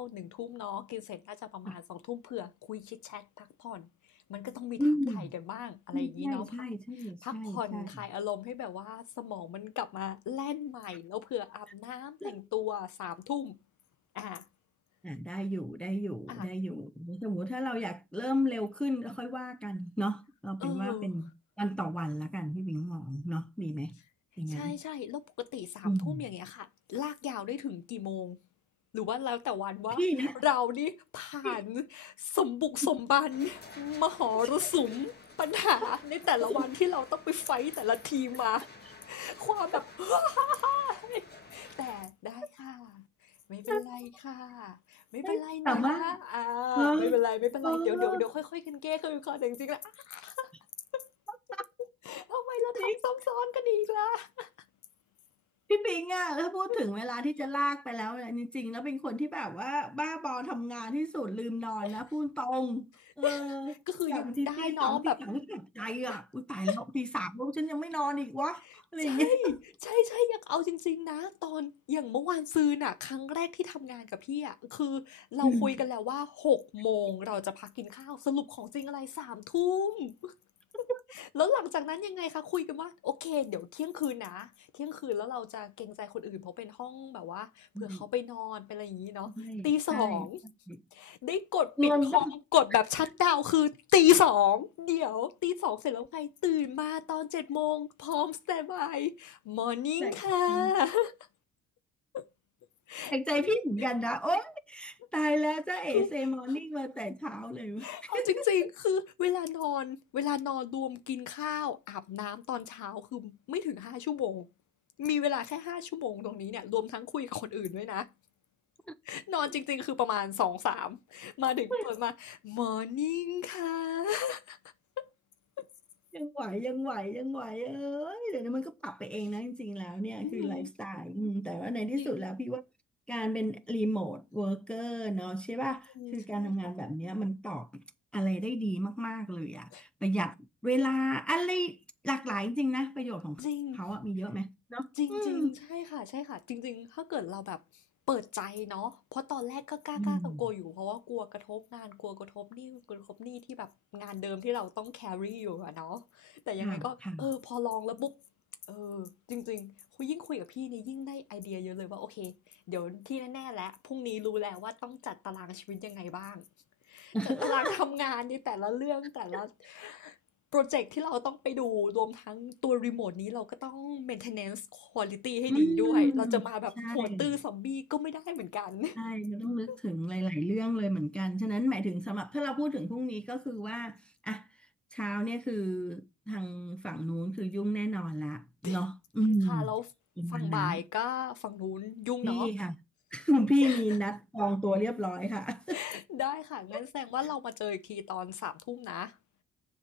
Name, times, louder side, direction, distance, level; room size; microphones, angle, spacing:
voice 1, 0.0-3.9 4.3-4.8 5.2-6.6 7.0-13.6 14.1-14.4 16.3-16.5 20.6-21.1 24.5-28.4 28.9-30.0 30.3-38.7 39.1-43.1 43.5-50.5 50.9-51.1 52.0-54.5 56.7-56.8 61.8-62.0 63.2-65.2 66.1-66.2 66.7-66.8 69.0-80.3 80.8-90.4 90.9-101.1 102.1-102.3 102.9-103.6 105.9-106.3 107.8-114.5 115.0-118.1 119.1-124.6 125.0-125.1 125.6-125.7 130.2-130.7 132.0-132.2 136.0-136.5 139.7-139.8 143.4-143.8 145.0-147.6 148.1-158.2 158.7-162.4 162.7-166.4 166.9-170.2 170.5-179.0 179.7-179.8 188.6-188.8 189.5-189.8 190.3-192.5 193.6-194.0 195.7-199.2, left 10 dB, 75° left, 0.9 m, -33 dB
voice 2, 4.8-5.3 5.9-7.9 12.2-12.4 15.0-21.3 21.6-23.9 24.4-24.8 25.8-26.2 30.0-30.4 31.4-31.6 32.8-32.9 36.5-36.6 43.7-43.8 45.2-46.1 46.8-47.1 47.6-48.2 52.6-53.0 55.7-62.9 63.2-63.7 64.1-69.3 75.4-75.7 80.9-81.0 87.7-88.0 89.4-89.7 89.9-90.2 90.7-90.8 91.8-92.2 100.0-100.1 100.5-100.7 103.1-107.9 108.1-108.3 121.7-121.9 126.1-132.6 133.1-137.8 138.1-140.3 140.6-141.8 142.0-143.4 143.8-144.8 145.1-145.6 150.0-150.4 156.6-157.2 167.1-167.8 175.5-176.4 176.8-177.3 179.0-184.0 184.2-184.4 184.9-189.7 190.2-190.8 192.2-192.7 193.1-195.8, equal, 5° left, 0.7 m, -32 dB
sound 1, 33.3-42.1, left 3 dB, 35° left, 1.8 m, -51 dB
7.2 x 4.8 x 6.8 m
cardioid pair, 90°, 30 cm